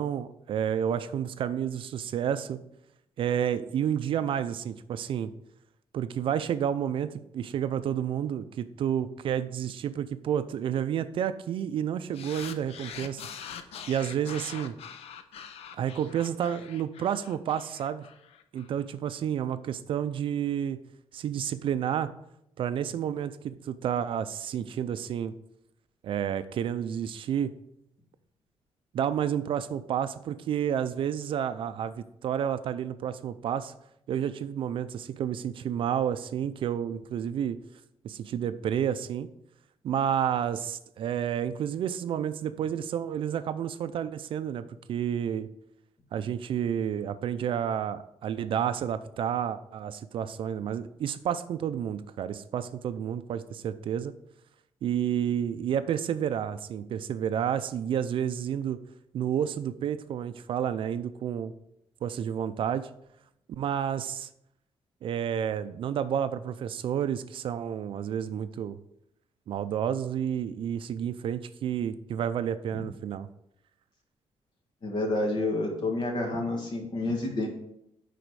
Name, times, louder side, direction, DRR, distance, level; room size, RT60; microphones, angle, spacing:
voice 1, 0.0-2.6 3.2-5.3 5.9-13.2 13.9-14.7 15.7-18.1 18.5-20.8 21.1-22.1 22.6-25.3 26.0-27.5 28.9-33.7 34.1-37.6 38.0-39.3 39.8-45.5 46.1-54.1 54.8-58.8 59.1-61.5 62.0-62.9 63.5-64.3 65.0-68.8 69.5-73.3, right 9 dB, 60° right, 12 dB, 0.4 m, -30 dB
FX Breakdown, 12.1-18.7, left 7 dB, 75° left, 0.7 m, -43 dB
voice 2, 74.8-77.5, left 2 dB, 45° left, 2 dB, 1.8 m, -29 dB
10.0 x 4.2 x 4.7 m, 0.80 s
wide cardioid pair, 165°, 10 cm